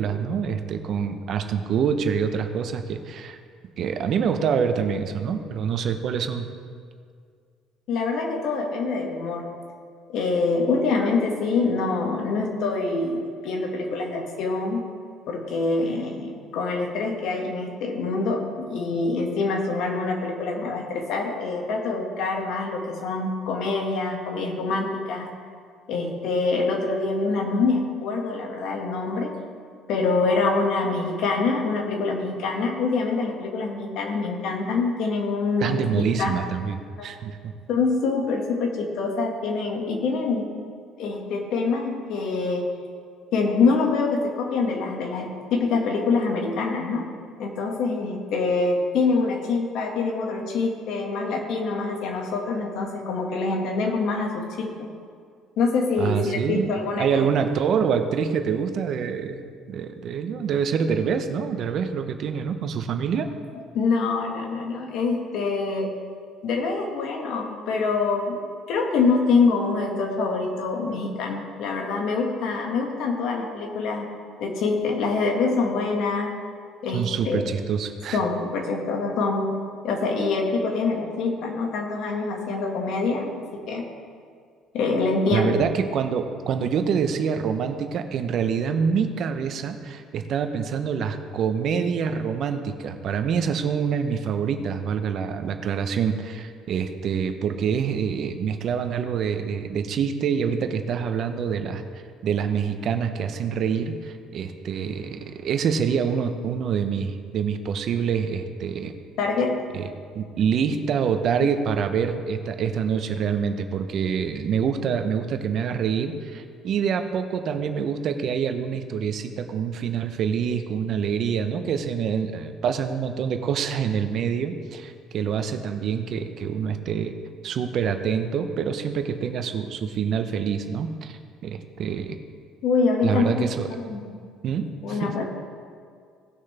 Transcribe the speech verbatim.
¿no? Este, con Ashton Kutcher y otras cosas que, que a mí me gustaba ver también eso, ¿no? Pero no sé cuáles son. La verdad que todo depende del humor. Eh, últimamente sí, no, no estoy viendo películas de acción porque con el estrés que hay en este mundo y encima sumarme una película que me va a estresar, eh, trato de buscar más lo que son comedias, comedias románticas. Este, el otro día vi una, no me acuerdo la verdad el nombre, pero era una mexicana, una película mexicana. Últimamente las películas mexicanas me encantan, tienen un, Bastante un malísimas cast. también. Son súper, súper chistosas, tienen, y tienen este, temas que, que no los veo que se copian de las, de las típicas películas americanas, ¿no? Entonces, este, tienen una chispa, tienen otro chiste más latino, más hacia nosotros, entonces como que les entendemos más a sus chistes. No sé si, Ah, si has visto sí. alguna ¿Hay que... algún actor o actriz que te gusta de, de, de ello? Debe ser Derbez, ¿no? Derbez creo que tiene, ¿no? Con su familia. No, no, no, no. Este, Derbez es bueno, pero creo que no tengo un actor favorito mexicano. La verdad, me gusta, me gustan todas las películas de chiste. Las de Derbez son buenas, Son súper este, chistosos. son súper chistosas, son, o sea, y el tipo tiene la chispa, ¿no? Tantos años haciendo comedia, así que eh, le La entiendo. verdad que cuando, cuando yo te decía romántica, en realidad mi cabeza estaba pensando las comedias románticas. Para mí esas son una de mis favoritas, valga la, la aclaración, este, porque es, eh, mezclaban algo de, de- de chiste y ahorita que estás hablando de las, de las mexicanas que hacen reír, este, ese sería uno, uno de mis, de mis posibles este, Target, eh, lista o target para ver esta, esta noche realmente, porque me gusta, me gusta que me haga reír y de a poco también me gusta que haya alguna historiecita con un final feliz, con una alegría, ¿no? Que se me eh, pasan un montón de cosas en el medio que lo hace también que, que uno esté súper atento, pero siempre que tenga su, su final feliz, ¿no? Este, uy, a mí la verdad que también. eso... ¿Mm? Una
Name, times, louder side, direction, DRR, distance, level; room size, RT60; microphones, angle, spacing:
voice 1, 0.0-3.4 3.8-6.5 35.6-37.5 56.0-56.7 57.0-59.4 59.7-63.3 76.9-78.2 85.3-108.9 109.7-127.1 127.4-132.2 133.0-133.7 134.4-135.1, right 7 dB, 60° right, 7 dB, 0.9 m, -26 dB
voice 2, 7.9-9.6 10.1-14.8 15.3-25.3 25.9-29.3 29.9-36.3 37.0-37.1 37.7-40.5 41.0-42.7 43.3-47.1 47.4-54.9 55.6-57.2 63.5-65.9 66.4-74.1 74.4-76.4 76.8-77.4 78.1-79.5 79.8-83.8 84.7-85.5 109.2-109.7 111.4-111.5 132.6-133.4 133.9-134.0 134.8-135.2, left 4 dB, 70° left, 2 dB, 1.8 m, -25 dB
18.0 x 6.4 x 3.4 m, 2.1 s
supercardioid pair, 80°, 0 cm